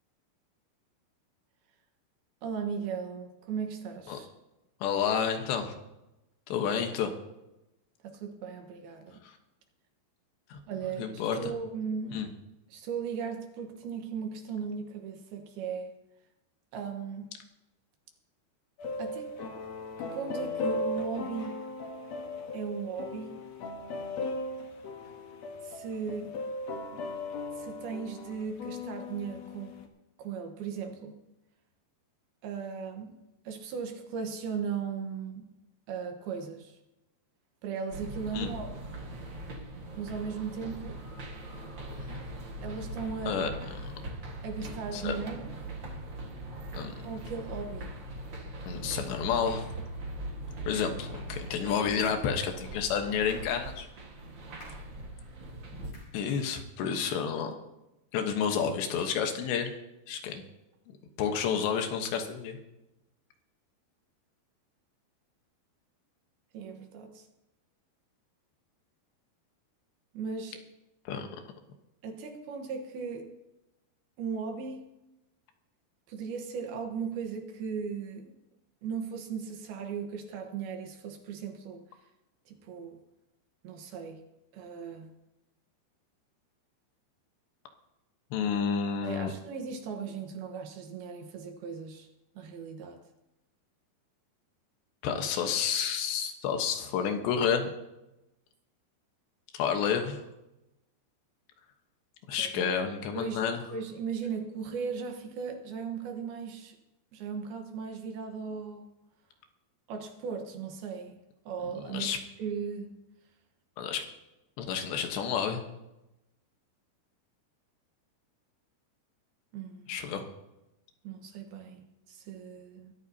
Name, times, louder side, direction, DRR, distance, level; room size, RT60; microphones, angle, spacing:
voice 1, 2.4-4.3 8.0-9.2 10.7-12.3 12.7-15.9 16.7-17.3 19.0-19.4 20.1-21.6 22.5-23.4 25.6-26.4 26.9-27.0 27.6-29.8 30.2-31.2 32.4-33.2 33.5-35.4 35.9-36.8 37.6-38.7 40.0-41.0 42.6-43.4 44.4-45.5 47.0-47.9 56.8-56.9 66.5-67.2 70.1-70.6 72.0-73.3 74.2-74.9 76.1-78.3 78.8-81.8 82.5-83.0 83.6-84.2 84.5-85.1 89.0-92.1 92.4-93.0 102.4-102.7 103.1-106.8 107.1-108.9 109.9-111.2 111.5-113.0 119.5-120.0 121.0-122.9, right 6 dB, 70° right, 4 dB, 3.0 m, -37 dB
voice 2, 4.8-5.8 6.5-7.1 9.2-9.3 10.5-10.6 11.0-11.5 12.1-12.3 38.4-38.5 43.3-43.5 43.8-43.9 44.9-45.2 46.7-47.0 48.7-49.7 50.7-53.9 56.1-57.5 58.1-59.7 60.1-60.4 61.2-62.6 71.1-71.3 88.3-89.3 95.0-97.7 99.5-100.2 102.3-103.6 111.8-112.2 113.8-114.0 114.6-115.6 119.9-120.2, left 7 dB, 85° left, 5 dB, 3.5 m, -30 dB
sound 1, 18.8-29.9, left 2 dB, 70° left, 1.6 m, -37 dB
sound 2, 37.9-55.9, right 1 dB, 55° right, 1.3 m, -41 dB
sound 3, 50.7-51.0 52.0-52.3 53.3-53.5 54.6-54.9 55.9-56.2, left 1 dB, 45° left, 6.6 m, -53 dB
22.5 x 13.0 x 2.8 m, 0.94 s
omnidirectional pair, 4.8 m